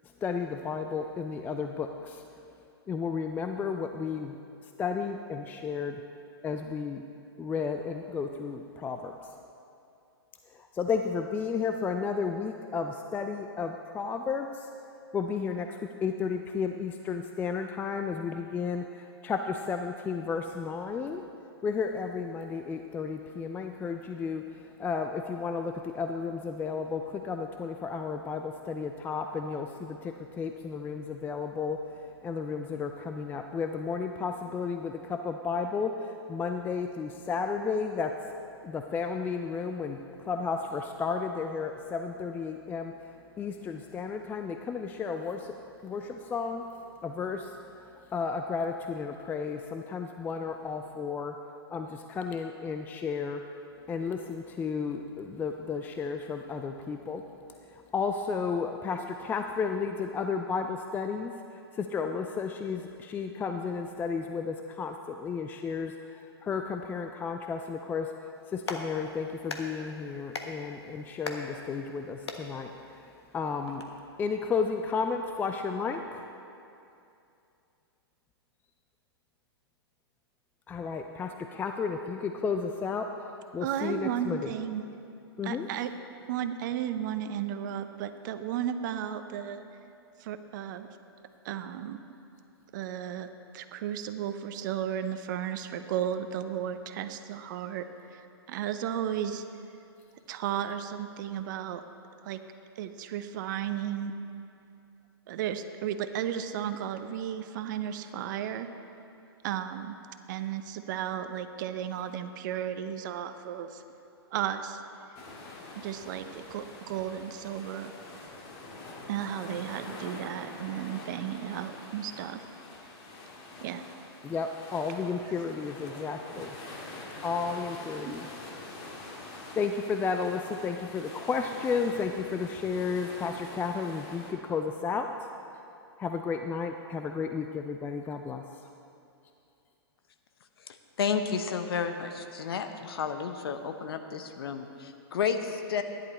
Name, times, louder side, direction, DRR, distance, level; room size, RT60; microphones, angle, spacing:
voice 1, 0.2-2.2 2.9-6.0 6.4-7.0 7.4-9.4 10.5-14.7 15.1-21.3 21.6-38.3 38.6-45.6 45.8-46.7 47.0-51.4 51.7-53.4 53.9-57.3 57.7-73.9 74.2-76.3 80.7-83.1 83.5-84.5 85.4-85.7 124.2-126.6 127.2-128.3 129.6-135.3 136.0-138.7, left 5 dB, 15° left, 5 dB, 0.4 m, -33 dB
Clapping, 68.4-73.8, left 3 dB, 80° left, 1.3 m, -42 dB
voice 2, 83.6-84.8 85.4-85.9 86.3-89.6 90.2-90.9 91.4-92.0 92.7-93.3 93.5-99.4 100.3-101.8 102.2-102.4 102.8-104.1 105.3-108.7 109.4-110.0 110.3-113.8 114.3-114.8 115.7-118.3 118.7-118.8 119.1-122.4 123.6-124.0 126.4-126.5 128.1-128.2, right 10 dB, 50° right, 10 dB, 0.7 m, -34 dB
Playa Urbanova Avion El Altet, 115.2-134.3, left 2 dB, 40° left, 2.2 m, -45 dB
voice 3, 141.0-145.8, left 6 dB, 65° left, 7 dB, 1.0 m, -31 dB
13.5 x 10.5 x 4.3 m, 2.7 s
hypercardioid pair, 120°, 13 cm